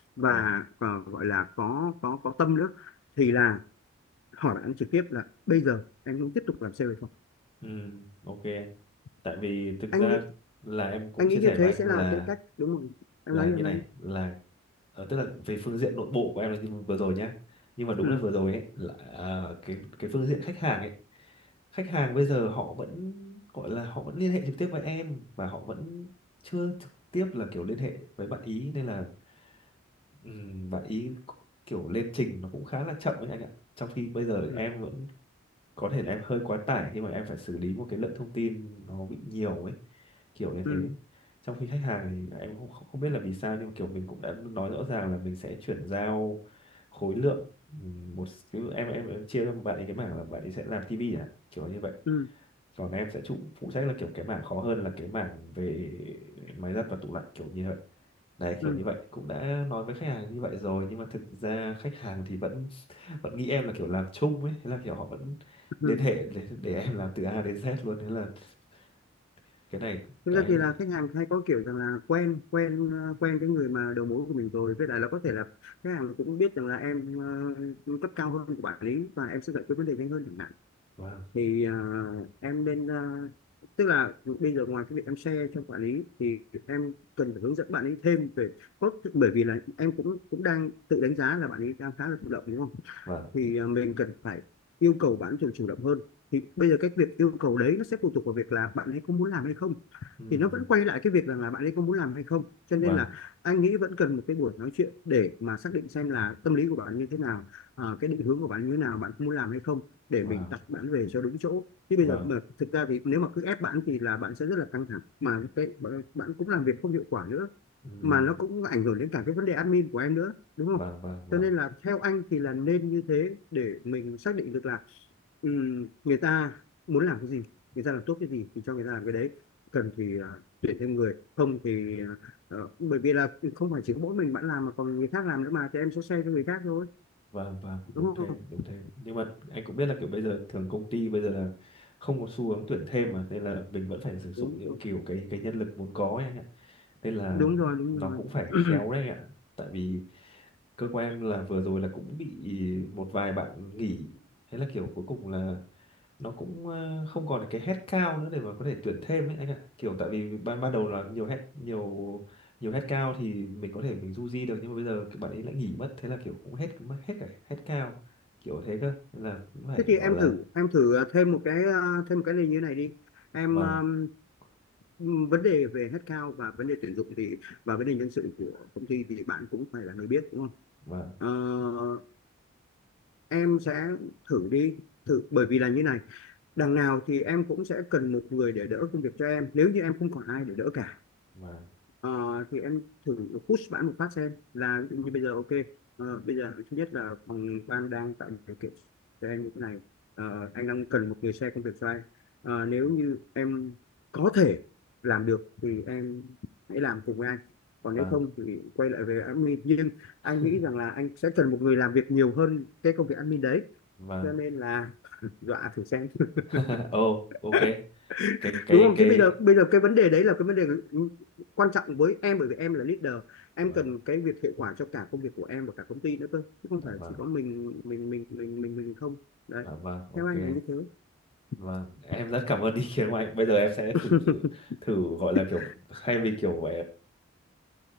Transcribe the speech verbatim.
và ờ, gọi là có có có tâm nữa, thì là hỏi bạn trực tiếp là bây giờ em muốn tiếp tục làm sale hay không. Ừ, ok. Tại vì thực anh nghĩ ra là em cũng anh nghĩ chia như sẻ với thế sẽ anh là cái là cách đúng không, em nói là như như này, này là ờ, tức là về phương diện nội bộ của em là như vừa rồi nhé, nhưng mà đúng là ừ, vừa rồi ấy là à, cái cái phương diện khách hàng ấy, khách hàng bây giờ họ vẫn gọi là họ vẫn liên hệ trực tiếp với em và họ vẫn chưa trực tiếp là kiểu liên hệ với bạn ý, nên là ừm, bạn ý kiểu lên trình nó cũng khá là chậm ấy anh ạ, trong khi bây giờ ừ, em vẫn có thể là em hơi quá tải khi mà em phải xử lý một cái lượng thông tin nó bị nhiều ấy, kiểu như thế. ừ, Trong khi khách hàng thì em không, không biết là vì sao, nhưng mà kiểu mình cũng đã nói rõ ràng là mình sẽ chuyển giao khối lượng, ừm, một ví dụ em, em em chia cho bạn ấy cái mảng là bạn ấy sẽ làm ti vi à, kiểu như vậy, ừ, còn em sẽ chủ phụ trách là kiểu cái mảng khó hơn là cái mảng về máy giặt và tủ lạnh, kiểu như vậy. Đấy, kiểu như ừ, vậy cũng đã nói với khách hàng như vậy rồi, nhưng mà thực ra khách hàng thì vẫn vẫn nghĩ em là kiểu làm chung ấy, thế là kiểu họ vẫn liên ừ. hệ để, để em làm từ A đến Z luôn, thế là cái này Thực ra thì cái là khách hàng hay có kiểu rằng là quen quen ờ, quen cái người mà đầu mối của mình rồi, với lại là có thể là khách hàng cũng biết rằng là em ờ, cấp cao hơn của quản lý và em sẽ giải quyết vấn đề nhanh hơn chẳng hạn. wow. Thì ờ, em nên ờ, tức là bây giờ ngoài cái việc em share cho quản lý thì em cần phải hướng dẫn bạn ấy thêm về cốt, bởi vì là em cũng cũng đang tự đánh giá là bạn ấy đang khá là thụ động đúng không, Vâng. thì ờ, mình cần phải yêu cầu bạn chủ chủ động hơn. Thì bây giờ cái việc yêu cầu đấy nó sẽ phụ thuộc vào việc là bạn ấy có muốn làm hay không, thì nó vẫn Ừm, quay lại cái việc rằng là bạn ấy có muốn làm hay không, cho nên vâng. là anh nghĩ vẫn cần một cái buổi nói chuyện để mà xác định xem là tâm lý của bạn như thế nào, à, cái định hướng của bạn như thế nào, bạn có muốn làm hay không, để mình Wow. đặt bạn về cho đúng chỗ. Chứ bây giờ Vâng. mà thực ra thì nếu mà cứ ép bạn thì là bạn sẽ rất là căng thẳng, mà cái bạn cũng làm việc không hiệu quả nữa, mà nó Ừm, cũng ảnh hưởng đến cả cái vấn đề admin của em nữa đúng không. vâng, vâng, Cho vâng. nên là theo anh thì là nên như thế để mình xác định được là ừm, người ta muốn làm cái gì, người ta làm tốt cái gì thì cho người ta làm cái đấy, cần thì à, tuyển thêm người, không thì à, ờ, bởi vì là không phải chỉ có mỗi mình bạn làm mà còn người khác làm nữa mà, thì em sẽ share cho người khác thôi Vâng, vâng, đúng đúng thế, không. đúng thế. Nhưng mà anh cũng biết là kiểu bây giờ thường công ty bây giờ là không có xu hướng tuyển thêm mà, nên là mình vẫn phải sử dụng những Đúng, kiểu cái cái nhân lực vốn có ấy anh ạ. Nên là đúng rồi, đúng nó rồi. cũng phải khéo đấy anh ạ. Tại vì cơ quan là vừa rồi là cũng bị một vài bạn nghỉ, thế là kiểu cuối cùng là nó cũng ờ, không còn cái head cao nữa để mà có thể tuyển thêm ấy anh ạ, kiểu tại vì ban ban đầu là nhiều head nhiều nhiều head cao thì mình có thể mình du di được, nhưng mà bây giờ các bạn ấy lại nghỉ mất, thế là kiểu cũng hết mất hết cả head cao, kiểu thế cơ, nên là cũng Thế phải thì gọi em là thử em thử à, thêm một cái à, thêm một cái này như này đi em. vâng. Ừm, vấn đề về headcount và vấn đề tuyển dụng thì và vấn đề nhân sự của công ty thì bạn cũng phải là người biết đúng không. Vâng. Ờ, em sẽ thử đi, thử bởi vì là như này, đằng nào thì em cũng sẽ cần một người để đỡ công việc cho em nếu như em không còn ai để đỡ cả. Vâng. Ờ, thì em thử push bạn một phát xem là ví dụ như bây giờ ok, ờ, bây giờ thứ nhất là phòng ban đang tạo điều kiện cho em như thế này. Ờ, anh đang cần một người share công việc cho anh. Ờ, nếu như em có thể làm được thì em hãy làm cùng với anh, còn nếu Vâng. không thì quay lại về admin, nhưng anh nghĩ rằng là anh sẽ cần một người làm việc nhiều hơn cái công việc admin đấy, cho Vâng. nên là dọa thử xem. Ồ, ok. cái Đúng cái không, chứ bây giờ cái bây giờ cái vấn đề đấy là cái vấn đề quan trọng với em, bởi vì em là leader, em Vâng. cần cái việc hiệu quả cho cả công việc của em và cả công ty nữa cơ, chứ không phải chỉ Vâng. có mình mình mình mình mình mình không đấy. À, vâng, Theo ok. anh là như thế. Vâng, em rất cảm ơn ý kiến của anh. Bây giờ em sẽ thử thử thử gọi là kiểu thay vì kiểu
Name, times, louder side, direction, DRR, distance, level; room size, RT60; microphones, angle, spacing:
voice 1, 0.2-2.9 3.2-3.6 4.3-7.0 9.9-10.2 11.2-12.9 13.3-13.8 18.0-18.2 34.5-34.6 40.7-40.9 52.1-52.3 58.6-58.8 65.8-66.1 70.3-80.5 81.3-83.3 83.8-86.4 86.7-88.5 88.8-93.1 93.3-94.4 94.8-96.0 96.3-99.8 100.0-109.8 110.1-111.6 111.9-117.5 118.0-120.8 121.3-124.8 125.4-126.6 126.9-127.5 127.8-129.3 129.7-136.9 138.0-138.4 144.4-144.8 147.3-148.2 148.5-148.8 169.8-172.9 173.3-174.1 175.0-180.5 181.2-182.0 183.3-184.8 185.1-191.0 192.0-195.7 196.0-198.7 199.2-199.8 200.2-202.0 202.4-203.7 204.1-204.6 205.0-206.3 206.7-207.4 207.8-213.6 214.2-216.4 217.5-217.7 218.1-221.1 221.6-229.2 229.5-229.7 230.2-230.9 234.1-234.4 235.6-235.7, left 6 dB, 85° left, 18 dB, 0.4 m, -28 dB
voice 2, 7.6-8.7 9.2-10.2 10.6-12.3 13.3-14.4 14.9-17.3 17.8-20.9 21.7-26.1 26.4-29.1 30.2-31.1 31.7-33.5 33.8-35.1 35.8-39.7 40.4-41.0 41.4-51.9 52.8-57.8 58.4-68.5 69.7-70.0 70.3-70.6 81.0-81.2 93.1-93.3 100.2-100.6 102.8-103.1 110.2-110.5 112.0-112.3 117.8-118.2 120.8-121.5 137.3-147.5 147.9-149.2 149.6-150.5 150.8-154.1 154.5-155.6 156.2-167.9 168.4-170.3 173.5-173.8 180.9-181.2 191.3-191.6 207.9-208.2 210.3-210.5 214.0-214.3 216.5-217.8 218.4-219.2 223.6-223.9 226.8-227.2 229.6-230.6 231.6-234.4 234.8-235.6 235.9-236.8, left 1 dB, 30° left, 6 dB, 1.6 m, -32 dB
12.0 x 7.3 x 4.6 m, 0.34 s
head